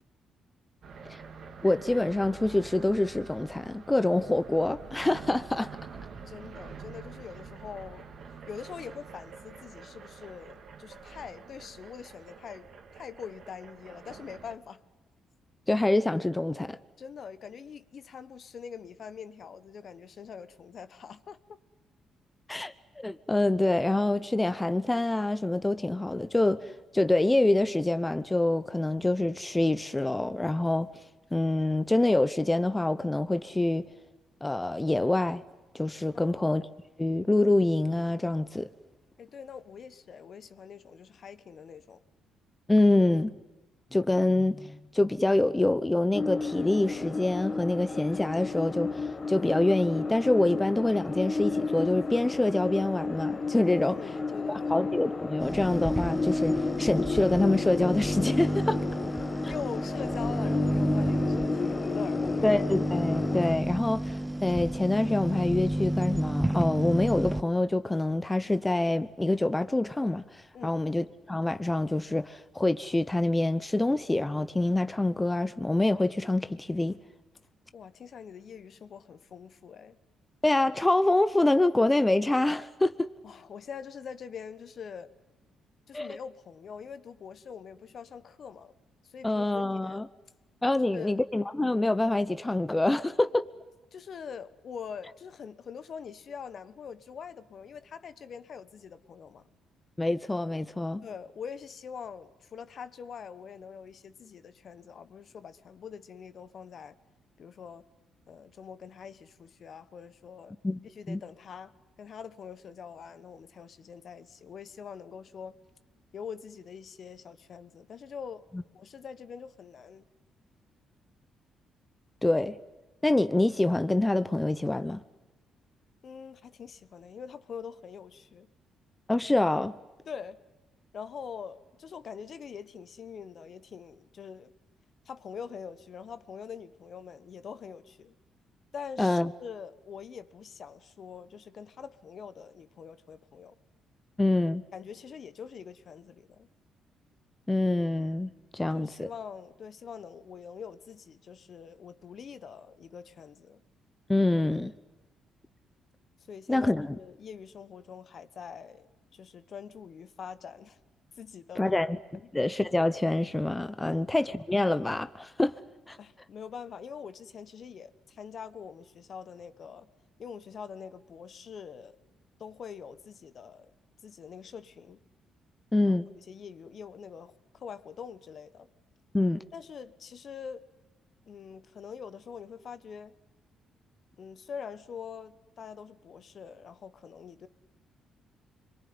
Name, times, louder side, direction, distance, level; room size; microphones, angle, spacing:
sound 1, 0.8-14.5, right 5 dB, 60° right, 2.3 m, -47 dB
voice 1, 1.6-5.8 15.7-16.8 22.5-30.9 31.3-33.9 34.4-35.4 35.7-36.7 37.0-38.7 42.7-43.3 43.9-48.9 49.3-54.0 54.5-58.8 62.4-77.0 80.4-83.1 85.9-86.2 89.2-90.1 90.6-93.4 100.0-101.0 110.6-110.8 111.1-111.2 122.2-122.6 123.0-125.0 129.1-129.8 139.0-139.3 144.2-144.6 147.5-149.1 154.1-154.7 156.5-156.9 161.6-162.0 162.3-165.6 165.9-166.0 175.7-176.0 179.1-179.4, left 2 dB, 15° left, 0.9 m, -26 dB
voice 2, 6.3-8.1 8.5-14.8 17.0-21.4 36.1-36.5 39.2-42.0 53.8-54.8 59.4-62.5 70.5-70.8 77.7-80.0 83.2-85.1 85.9-88.7 89.0-90.1 90.7-91.2 93.9-99.4 101.0-107.0 107.4-107.9 108.3-110.6 110.8-115.6 116.1-118.4 118.7-120.1 126.0-128.5 130.0-130.4 130.9-134.5 135.0-138.1 138.7-143.6 144.7-146.5 148.7-153.6 156.3-160.8 161.2-161.8 162.1-162.3 163.8-164.1 166.0-169.9 170.2-172.0 172.4-173.7 174.0-175.0 175.9-176.0 176.3-178.7 179.5-180.7 181.3-183.1 184.2-187.5, left 7 dB, 55° left, 1.2 m, -44 dB
sound 2, 46.1-63.6, left 4 dB, 35° left, 1.7 m, -32 dB
sound 3, 55.4-67.4, right 1 dB, 10° right, 1.1 m, -31 dB
26.0 x 23.0 x 9.7 m
cardioid pair, 90°, 0 cm